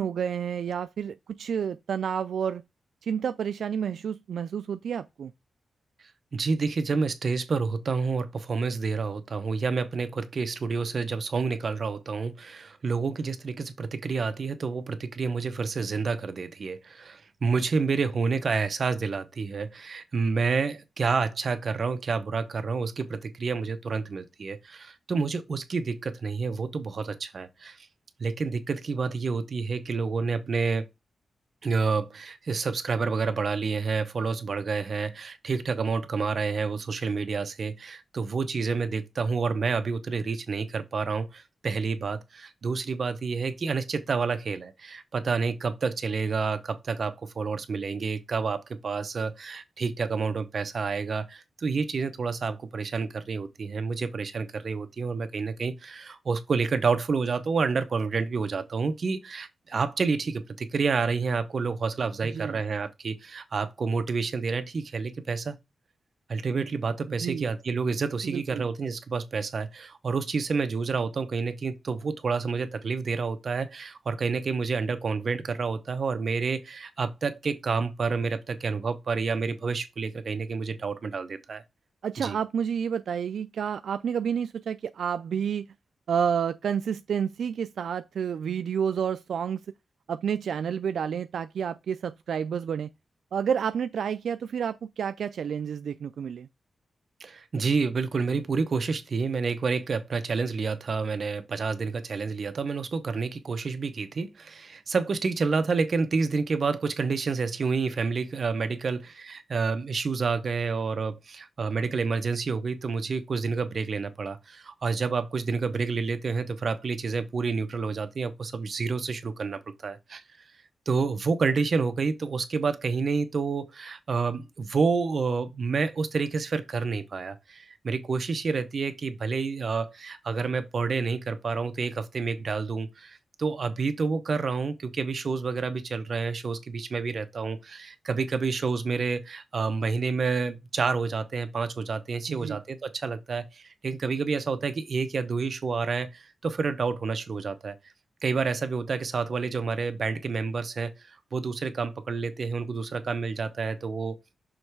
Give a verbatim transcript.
हो गए हैं या फिर कुछ तनाव और चिंता परेशानी महसूस महसूस होती है आपको? जी देखिए, जब मैं स्टेज पर होता हूँ और परफ़ॉर्मेंस दे रहा होता हूँ या मैं अपने खुद के स्टूडियो से जब सॉन्ग निकाल रहा होता हूँ, लोगों की जिस तरीके से प्रतिक्रिया आती है, तो वो प्रतिक्रिया मुझे फिर से ज़िंदा कर देती है। मुझे मेरे होने का एहसास दिलाती है। मैं क्या अच्छा कर रहा हूँ, क्या बुरा कर रहा हूँ, उसकी प्रतिक्रिया मुझे तुरंत मिलती है। तो मुझे उसकी दिक्कत नहीं है, वो तो बहुत अच्छा है। लेकिन दिक्कत की बात ये होती है कि लोगों ने अपने अ, सब्सक्राइबर वगैरह बढ़ा लिए हैं, फ़ॉलोअर्स बढ़ गए हैं, ठीक-ठाक अमाउंट कमा रहे हैं वो सोशल मीडिया से, तो वो चीज़ें मैं देखता हूँ और मैं अभी उतने रीच नहीं कर पा रहा हूँ, पहली बात। दूसरी बात ये है कि अनिश्चितता वाला खेल है। पता नहीं कब तक चलेगा, कब तक आपको फ़ॉलोअर्स मिलेंगे, कब आपके पास ठीक-ठाक अमाउंट में पैसा आएगा, तो ये चीज़ें थोड़ा-सा आपको परेशान कर रही होती हैं, मुझे परेशान कर रही होती हैं और मैं कहीं न कहीं उसको लेकर डाउटफुल हो जाता हूँ, अंडर कॉन्फिडेंट भी हो जाता हूँ कि आप चलिए ठीक है, प्रतिक्रिया आ रही हैं, आपको लोग हौसला अफ़ज़ाई कर जी, रहे हैं आपकी, आपको मोटिवेशन दे रहे हैं, ठीक है, लेकिन पैसा? अल्टीमेटली बात तो पैसे की जी, आती है, लोग इज़्ज़त उसी की कर रहे बिल्कुल। होते हैं जिसके पास पैसा है और उस चीज़ से मैं जूझ रहा होता हूँ कहीं न कहीं, तो वो थोड़ा-सा मुझे तकलीफ़ दे रहा होता है और कहीं न कहीं मुझे अंडर कॉन्फिडेंट कर रहा होता है और मेरे अब तक के काम पर, मेरे अब तक के अनुभव पर या मेरे भविष्य को लेकर कहीं न कहीं मुझे डाउट में डाल देता है। अच्छा, जी। आप मुझे ये बताइए कि क्या आपने कभी नहीं सोचा कि आप भी अ, कंसिस्टेंसी के साथ वीडियोज़ और सॉन्ग्स अपने चैनल पे डालें ताकि आपके सब्सक्राइबर्स बढ़ें? अगर आपने ट्राई किया तो फिर आपको क्या-क्या चैलेंजेस देखने को मिले? जी, बिल्कुल, मेरी पूरी कोशिश थी। मैंने एक बार एक अपना चैलेंज लिया था, मैंने पचास दिन का चैलेंज लिया था, मैंने उसको करने की कोशिश भी की थी। सब कुछ ठीक चल रहा था, लेकिन तीस दिन के बाद कुछ कंडीशंस ऐसी हुई, फैमिली अ, मेडिकल अ, इश्यूज़ आ गए और अ, मेडिकल इमरजेंसी हो गई, तो मुझे कुछ दिन का ब्रेक लेना पड़ा। और जब आप कुछ दिन का ब्रेक ले लेते हैं, तो फिर आपके लिए चीज़ें पूरी न्यूट्रल हो जाती हैं, आपको सब ज़ीरो से शुरू करना पड़ता है। तो वो कंडीशन हो गई, तो उसके बाद कहीं नहीं तो अ, वो अ, मैं उस तरीके से फिर कर नहीं पाया। मेरी कोशिश ये रहती है कि भले ही अ, अगर मैं पर डे नहीं कर पा रहा हूँ, तो एक हफ़्ते में एक डाल दूँ। तो अभी तो वो कर रहा हूँ क्योंकि अभी शोज़ वग़ैरह भी चल रहे हैं, शोज़ के बीच में भी रहता हूँ। कभी-कभी शोज़ मेरे अ, महीने में चार हो जाते हैं, पाँच हो जाते हैं, छह हो जी। जाते हैं, तो अच्छा लगता है। लेकिन कभी-कभी ऐसा होता है कि एक या दो ही शो आ रहे हैं, तो फिर डाउट होना शुरू हो जाता है। कई बार ऐसा भी होता है कि साथ वाले जो हमारे बैंड के मेंबर्स हैं, वो दूसरे काम पकड़ लेते हैं, उनको दूसरा काम मिल जाता है, तो वो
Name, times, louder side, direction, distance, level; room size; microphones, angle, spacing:
voice 1, 0.0-2.6 3.0-5.3 62.3-62.6 67.2-67.5 68.2-68.6 82.0-85.7 86.1-89.6 90.1-92.9 93.3-96.5 142.3-142.6, right 7 dB, 85° right, 0.3 m, -30 dB
voice 2, 6.3-27.9 28.2-30.9 31.6-65.6 66.3-81.6 82.2-82.4 97.2-120.2 120.9-147.8 148.2-154.2, right 4 dB, 50° right, 0.9 m, -29 dB
6.3 x 3.2 x 4.7 m
wide cardioid pair, 125°, 0 cm